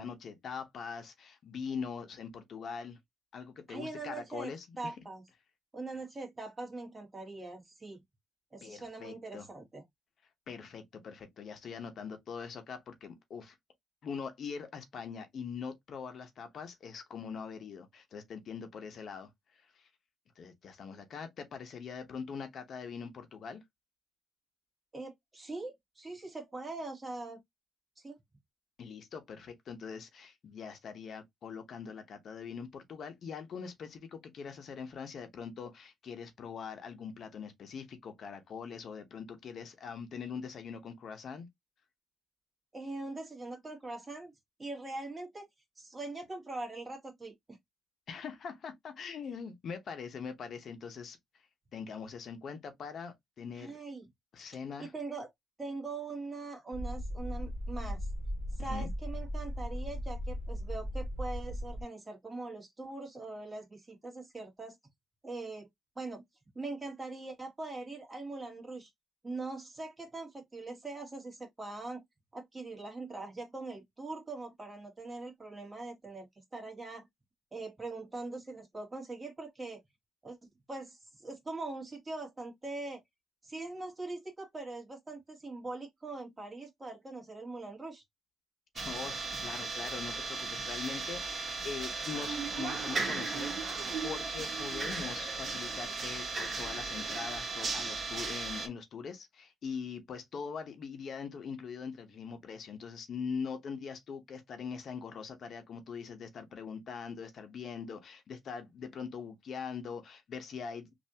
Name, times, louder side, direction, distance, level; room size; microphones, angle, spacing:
voice 1, 0.0-3.0 3.3-4.9 8.6-9.5 10.5-13.5 14.0-19.9 20.4-23.6 28.8-41.5 48.1-51.2 51.7-53.8 54.3-54.9 58.6-58.9 88.7-110.9, left 6 dB, 60° left, 0.8 m, -42 dB
voice 2, 3.7-4.5 4.8-5.2 5.7-8.0 8.5-9.8 24.9-27.4 28.0-28.2 42.7-44.3 44.6-45.5 45.8-47.6 53.5-54.1 54.8-55.3 55.6-58.0 58.6-64.8 65.2-65.7 65.9-66.2 66.5-68.9 69.2-72.0 72.3-76.3 76.5-77.1 77.5-79.8 80.2-80.4 80.7-83.0 83.4-88.0, right 3 dB, 25° right, 1.6 m, -42 dB
sound 1, 56.7-61.8, equal, ahead, 1.4 m, -37 dB
sound 2, 88.8-98.7, right 4 dB, 45° right, 1.0 m, -36 dB
3.3 x 2.5 x 2.8 m
cardioid pair, 90°, 0 cm